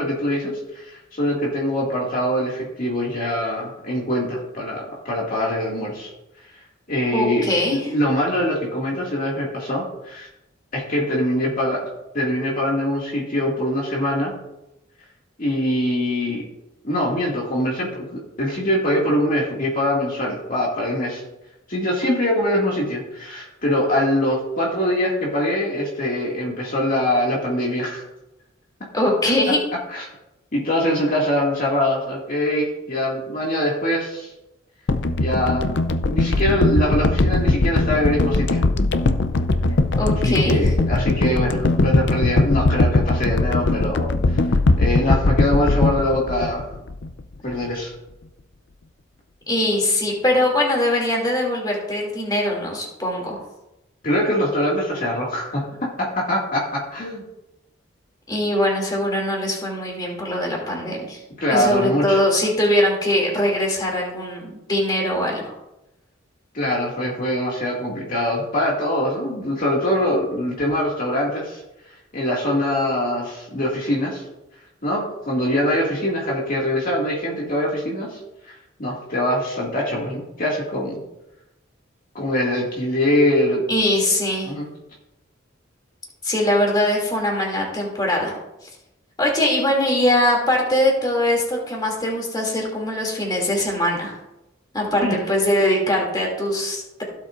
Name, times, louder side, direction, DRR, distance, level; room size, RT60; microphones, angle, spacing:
voice 1, 0.0-6.1 6.9-7.5 7.9-10.3 10.7-11.8 12.1-14.3 15.4-16.4 16.8-21.2 21.7-28.0 29.9-30.0 30.5-34.3 35.2-35.8 36.1-38.6 40.3-46.7 47.4-47.9 54.0-55.7 56.0-57.2 61.4-62.2 66.5-71.6 72.1-74.2 74.8-78.2 78.4-81.0 82.1-83.6 84.5-84.7 95.0-95.2, left 1 dB, 45° left, -4 dB, 2.3 m, -23 dB
voice 2, 7.1-7.9 28.9-29.6 40.0-40.6 49.5-53.4 58.3-61.2 61.5-65.5 83.7-84.5 86.2-88.3 89.2-94.2 94.7-97.0, left 1 dB, 20° left, -1 dB, 2.8 m, -21 dB
sound 1, 34.9-47.2 47.5-47.6, left 2 dB, 60° left, 0.6 m, -20 dB
16.5 x 8.0 x 2.6 m, 0.92 s
head